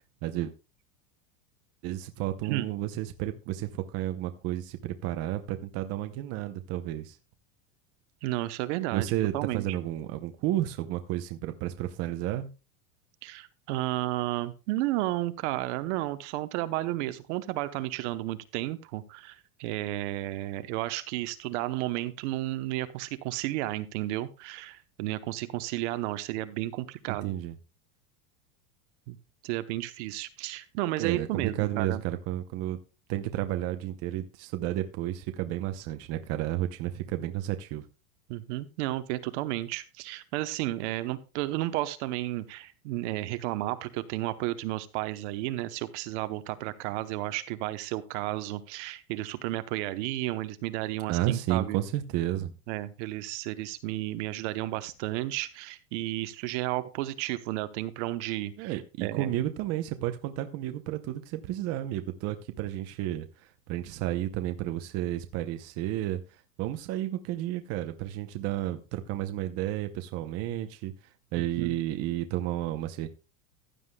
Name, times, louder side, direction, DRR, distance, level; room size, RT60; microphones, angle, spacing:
voice 1, 0.2-0.5 1.8-7.2 8.9-12.5 27.1-27.6 31.0-32.8 33.1-37.8 51.1-52.5 58.6-63.3 63.7-70.9 71.3-73.1, right 13 dB, 35° right, 8 dB, 0.7 m, -32 dB
voice 2, 8.2-9.8 13.2-27.3 29.1-29.2 29.4-32.0 38.3-51.8 52.7-59.3 71.4-71.7, right 16 dB, 55° right, 12 dB, 0.9 m, -32 dB
15.0 x 9.5 x 2.2 m, 0.29 s
supercardioid pair, 160°, 44 cm